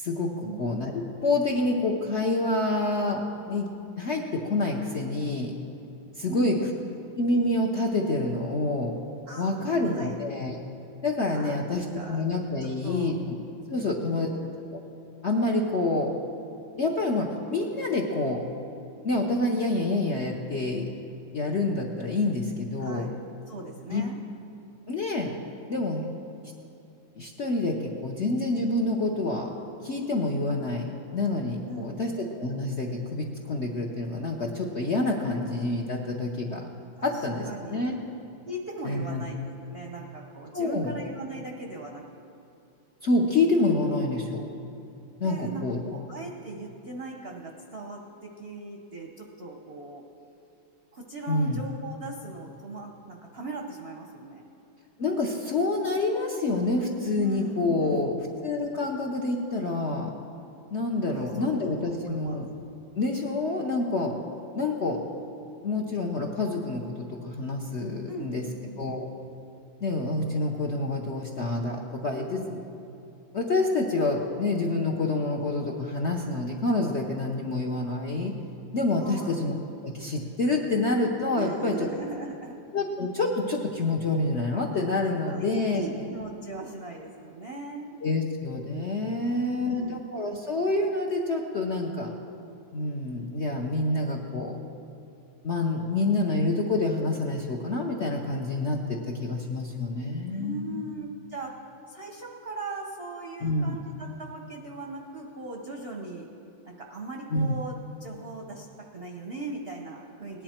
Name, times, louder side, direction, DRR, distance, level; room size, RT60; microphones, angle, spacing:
voice 1, 0.0-3.7 4.0-5.6 6.2-6.6 7.2-9.0 9.4-10.6 11.0-13.4 13.7-14.3 14.7-14.8 15.2-16.1 16.8-18.4 19.0-20.9 21.3-23.1 23.9-24.0 24.9-25.3 25.7-26.1 27.2-29.5 29.8-36.7 37.0-38.0 38.8-39.2 40.5-40.9 43.0-44.5 45.2-45.9 51.3-51.6 55.0-60.1 60.7-62.5 62.9-64.2 64.5-65.0 65.6-68.4 68.8-69.1 69.8-72.6 73.3-78.4 78.7-79.5 79.8-81.9 82.7-85.9 88.0-92.1 92.7-94.6 95.4-100.8 103.4-103.8 107.3-107.5, left 2 dB, 50° left, 0 dB, 0.8 m, -27 dB
voice 2, 6.3-7.0 9.3-10.2 11.3-12.2 12.6-13.2 13.8-14.3 22.8-23.1 23.5-24.2 31.7-32.1 37.0-37.9 38.4-42.0 45.2-50.0 50.9-54.4 57.2-58.2 61.1-62.4 68.1-68.9 79.0-79.4 81.3-82.5 85.0-85.5 85.7-88.0 89.2-90.0 100.3-101.5 101.9-106.3 106.6-108.7 108.9-110.4, right 2 dB, 50° right, 0 dB, 0.7 m, -39 dB
18.5 x 11.0 x 4.4 m, 2.7 s
omnidirectional pair, 2.1 m